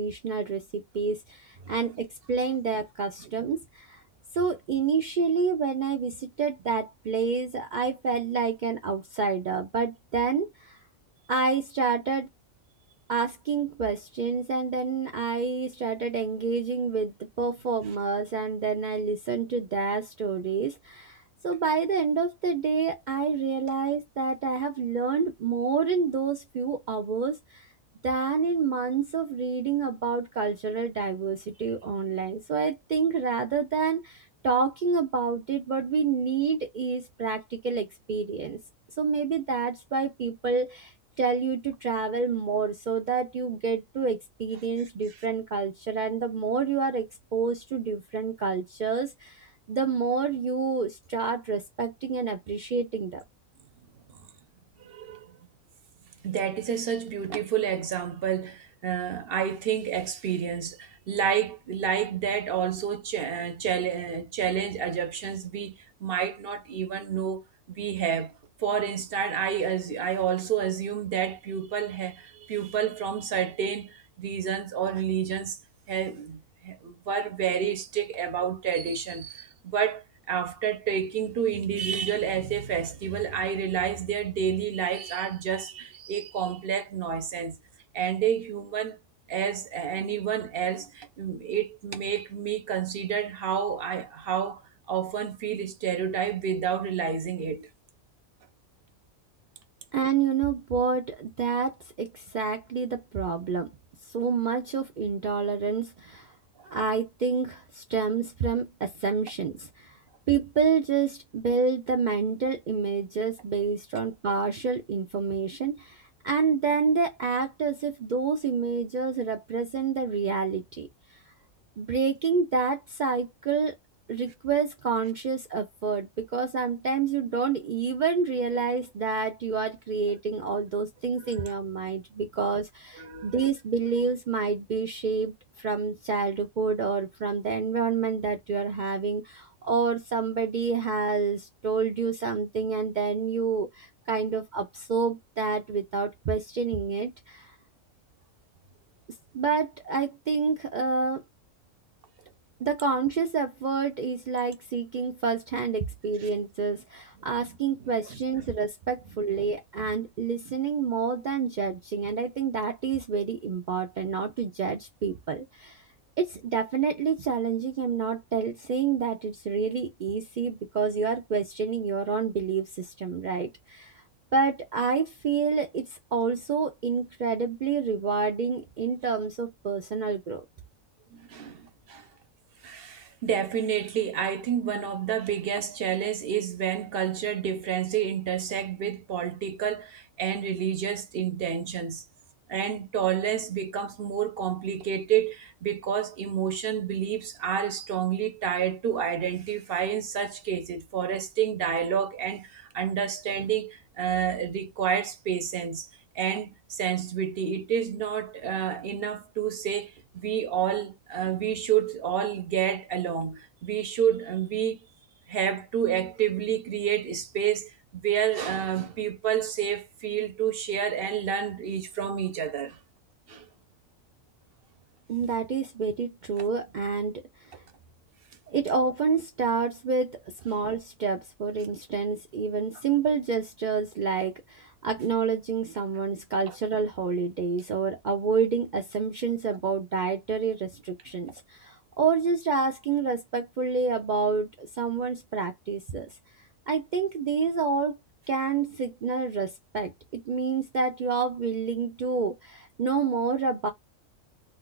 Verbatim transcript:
traditional recipes and explain their customs. So initially, when I visited that place, I felt like an outsider, but then I started asking questions, and then I started engaging with the performers, and then I listened to their stories. So by the end of the day, I realized that I have learned more in those few hours than in months of reading about cultural diversity online. So I think rather than talking about it, what we need is practical experience. So maybe that's why people tell you to travel more, so that you get to experience different culture, and the more you are exposed to different cultures, the more you start respecting and appreciating them. That is a such beautiful example. uh, I think experience like like that also ch- uh, chal- challenge assumptions we might not even know we have. For instance, i as I also assume that people ha- people from certain regions or religions have, were very strict about tradition, but after taking to individual as a festival, I realize their daily lives are just a complex nuisance and a human as anyone else. It make me consider how I how often feel stereotyped without realizing it. And you know what? That's exactly the problem. So much of intolerance, I think, stems from assumptions. People just build the mental images based on partial information, and then they act as if those images represent the reality. Breaking that cycle requires conscious effort, because sometimes you don't even realize that you are creating all those things in your mind, because these beliefs might be shaped from childhood or from the environment that you are having, or somebody has told you something and then you kind of absorb that without questioning it. But I think uh, the conscious effort is like seeking first hand experiences, asking questions respectfully, and listening more than judging. And I think that is very important, not to judge people. It's definitely challenging. I'm not tell- saying that it's really easy, because you are questioning your own belief system, right? But I feel it's also incredibly rewarding in terms of personal growth. Definitely, I think one of the biggest challenges is when culture differences intersect with political and religious intentions, and tolerance becomes more complicated because emotion beliefs are strongly tied to identify. In such cases, fostering dialogue and understanding uh, requires patience and sensitivity. It is not uh, enough to say we all uh, we should all get along. We should uh, we have to actively create space where uh, people safe feel to share and learn each from each other. That is very true, and it often starts with small steps. For instance, even simple gestures like acknowledging someone's cultural holidays, or avoiding assumptions about dietary restrictions, or just asking respectfully about someone's practices. I think these all can signal respect. It means that you are willing to know more about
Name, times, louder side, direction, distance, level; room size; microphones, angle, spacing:
voice 1, 0.0-4.0 4.3-10.8 11.3-12.3 13.1-27.7 28.0-38.6 39.0-53.2 99.9-103.7 104.1-106.3 106.7-110.0 110.3-121.2 121.8-123.8 124.1-147.5 149.3-151.2 152.6-165.8 166.2-174.0 174.3-180.4 225.1-227.6 228.5-230.2 230.4-246.2 246.7-248.0 248.3-253.7, right 5 dB, 75° right, 0.4 m, -28 dB
voice 2, 54.8-55.4 56.2-67.4 67.7-68.3 68.6-75.6 75.9-87.6 87.9-89.0 89.3-94.6 94.9-97.7 133.0-133.5 158.1-158.2 181.1-182.1 182.6-192.0 192.5-205.9 206.1-214.8 215.3-222.8 223.3-223.4 236.5-236.6, right 8 dB, 55° right, 0.8 m, -29 dB
2.5 x 2.3 x 3.7 m
omnidirectional pair, 1.4 m